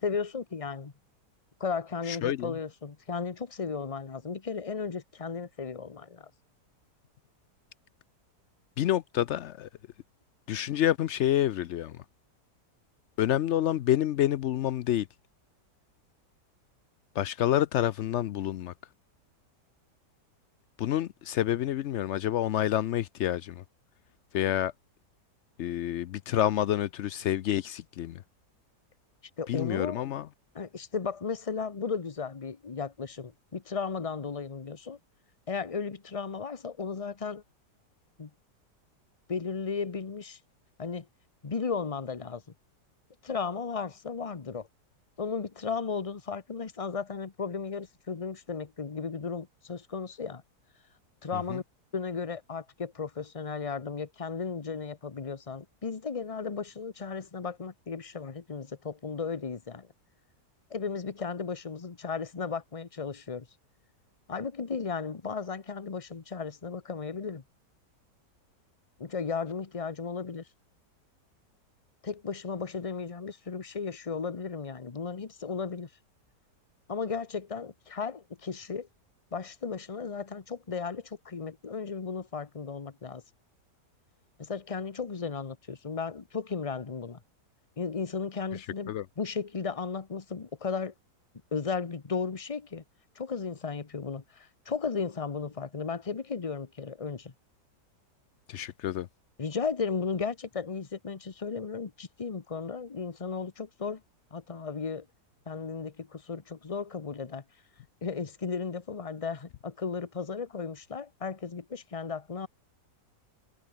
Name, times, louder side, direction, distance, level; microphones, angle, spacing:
voice 1, 0.0-0.9 1.6-6.3 29.4-30.1 30.5-35.0 35.5-37.4 38.2-38.3 39.3-40.4 40.8-41.1 41.4-42.4 43.2-44.7 45.2-50.4 51.2-51.6 51.9-59.9 60.7-63.5 64.3-67.4 69.0-70.5 72.0-75.9 76.9-78.9 79.3-83.2 84.4-87.2 87.8-90.9 91.5-92.8 93.1-97.3 99.4-104.0 104.3-105.1 105.5-107.4 108.0-112.5, left 5 dB, 25° left, 0.9 m, -35 dB
voice 2, 2.1-2.5 8.8-9.7 10.5-12.0 13.2-15.1 17.2-18.7 20.8-23.6 24.3-24.7 25.6-28.2 29.5-30.2 51.5-51.6 88.9-89.0 98.5-99.1, left 12 dB, 90° left, 0.6 m, -28 dB
omnidirectional pair, 1.8 m